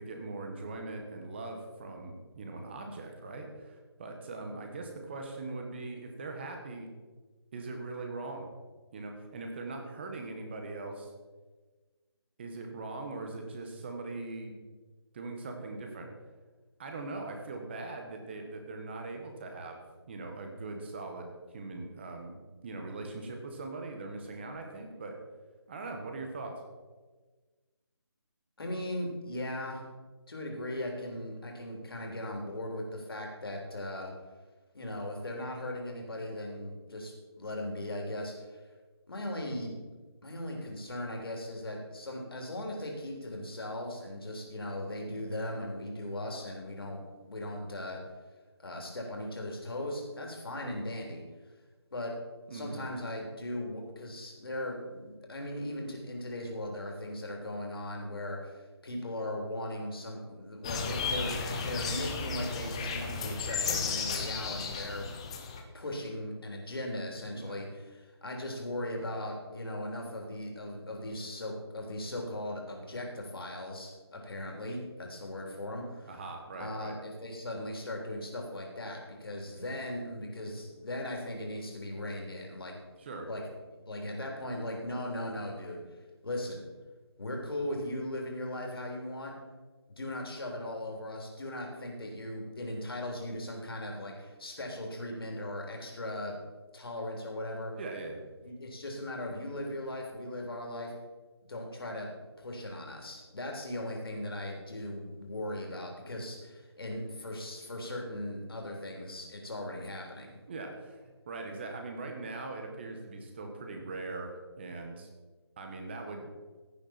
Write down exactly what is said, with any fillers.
get more enjoyment and love from, you know, an object, right? But um, I guess the question would be, if they're happy, is it really wrong? You know, and if they're not hurting anybody else, is it wrong, or is it just somebody doing something different? I don't know. I feel bad that they that they're not able to have, you know, a good, solid human, um, you know, relationship with somebody. They're missing out, I think. But I don't know. What are your thoughts? I mean, yeah, to a degree, I can I can kind of get on board with the fact that uh, you know, if they're not hurting anybody, then just let them be, I guess. My only my only concern, I guess, is that some as long as they keep to themselves and just, you know, they do them and we do us, and we don't we don't uh, uh, step on each other's toes, that's fine and dandy. But mm-hmm. sometimes I do, because there. I mean, even to, in today's world, there are things that are going on where people are wanting some, like they're, they're making like they reality. They're pushing an agenda, essentially. I just worry about, you know, enough of the of, of these so of these so-called objectophiles. Apparently, that's the word for them. Uh-huh, right, uh, right. If they suddenly start doing stuff like that, because then because then I think it needs to be reined in. Like sure, like. Like, at that point, like, no, no, no, dude. Listen, we're cool with you living your life how you want. Do not shove it all over us. Do not think that you it entitles you to some kind of, like, special treatment or extra tolerance or whatever. Yeah, yeah. It's just a matter of you live your life, we live our life. Don't try to push it on us. That's the only thing that I do worry about, because and for, for certain other things, it's already happening. Yeah. Right, exactly. I mean, right now it appears to be still pretty rare, and I mean that would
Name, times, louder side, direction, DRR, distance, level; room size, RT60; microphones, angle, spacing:
voice 1, 0.0-6.9 7.5-8.5 8.9-11.1 12.4-14.6 15.1-16.1 16.8-19.8 20.1-22.4 22.6-25.2 25.7-26.6 52.5-52.8 67.3-67.6 76.1-76.9 83.0-83.3 97.8-98.2 110.5-115.1 115.6-116.3, right 3 dB, 25° right, 3 dB, 1.6 m, -41 dB
voice 2, 28.6-29.8 30.3-34.1 34.7-38.6 39.1-39.8 40.2-47.0 47.3-48.0 48.6-51.2 51.9-52.1 52.5-65.1 65.7-76.2 76.6-82.7 83.3-83.4 83.9-86.6 87.2-89.3 89.9-96.3 96.7-97.7 98.4-100.9 101.5-102.1 102.4-110.3, left 1 dB, 60° left, 1 dB, 3.3 m, -38 dB
sound 1, 60.6-65.6, left 5 dB, 15° left, 0.7 m, -34 dB
15.0 x 9.1 x 4.4 m, 1.3 s
figure-of-eight pair, 165°, 14 cm